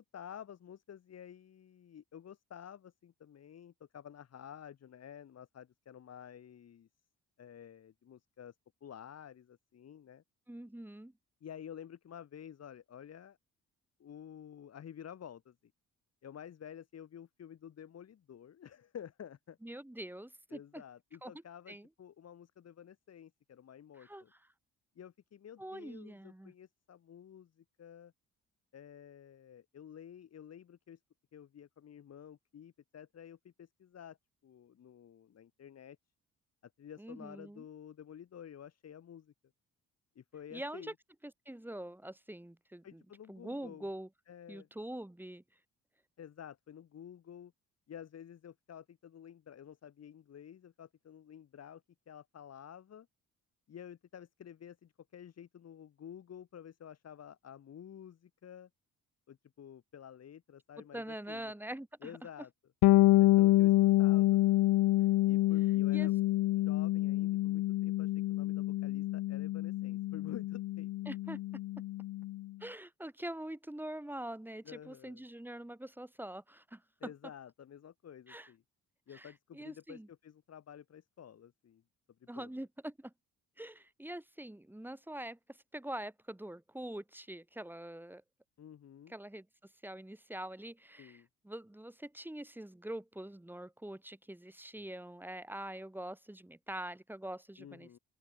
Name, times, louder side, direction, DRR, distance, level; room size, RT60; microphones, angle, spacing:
voice 1, 0.0-6.9 7.4-8.5 8.8-10.2 11.4-13.4 14.0-15.5 16.2-19.6 20.5-24.3 24.9-28.1 28.7-31.0 31.3-34.2 34.4-36.0 36.8-39.3 40.1-40.9 42.8-43.9 44.3-44.7 46.2-47.5 47.9-53.1 53.7-58.7 59.3-61.5 62.0-62.5 63.2-64.4 65.3-66.2 66.6-70.9 74.6-75.2 77.0-78.6 79.1-81.8 82.2-82.5 88.6-89.1 91.0-91.3 97.6-98.0, left 9 dB, 55° left, 3.3 m, -51 dB
voice 2, 10.5-11.1 19.6-20.8 21.2-21.3 21.7-21.9 24.0-24.2 25.6-26.5 37.0-37.6 40.5-40.9 41.2-43.0 43.3-44.1 44.5-45.4 60.9-62.2 65.9-66.1 71.1-71.4 72.6-77.1 78.3-78.5 79.1-80.1 82.3-83.1 83.6-88.2 89.1-98.0, right 1 dB, 5° right, 2.6 m, -44 dB
Bass guitar, 62.8-72.4, left 17 dB, 85° left, 0.9 m, -27 dB
open air
cardioid pair, 90°, 30 cm